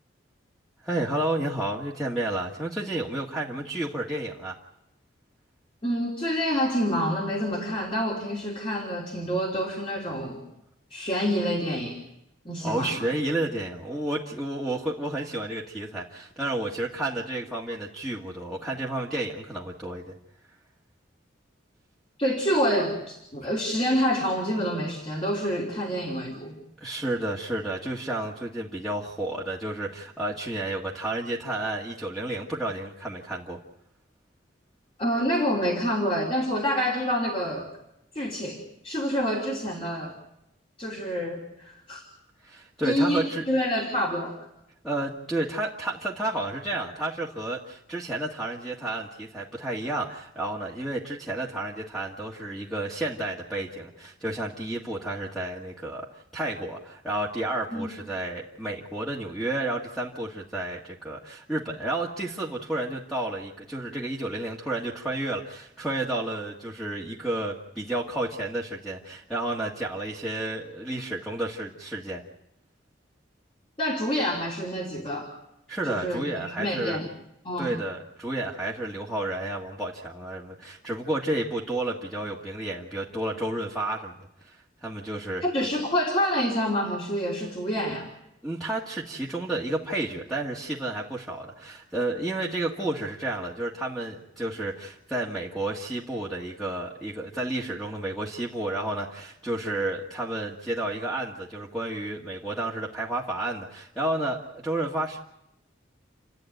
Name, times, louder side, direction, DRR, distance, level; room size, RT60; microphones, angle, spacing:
voice 1, 0.8-4.6 12.6-20.1 26.8-33.6 42.4-43.4 44.8-56.1 56.3-72.2 75.7-77.0 77.6-84.1 84.4-85.4 88.4-105.2, right 1 dB, ahead, -4 dB, 1.8 m, -31 dB
voice 2, 5.8-10.4 10.9-12.0 12.4-13.1 22.2-26.6 35.0-37.7 38.1-40.1 40.8-42.0 42.8-44.3 57.7-57.9 73.8-75.3 75.9-77.1 77.4-77.8 85.4-88.1, equal, 30° left, -1 dB, 3.1 m, -27 dB
30.0 x 13.0 x 9.3 m, 0.88 s
head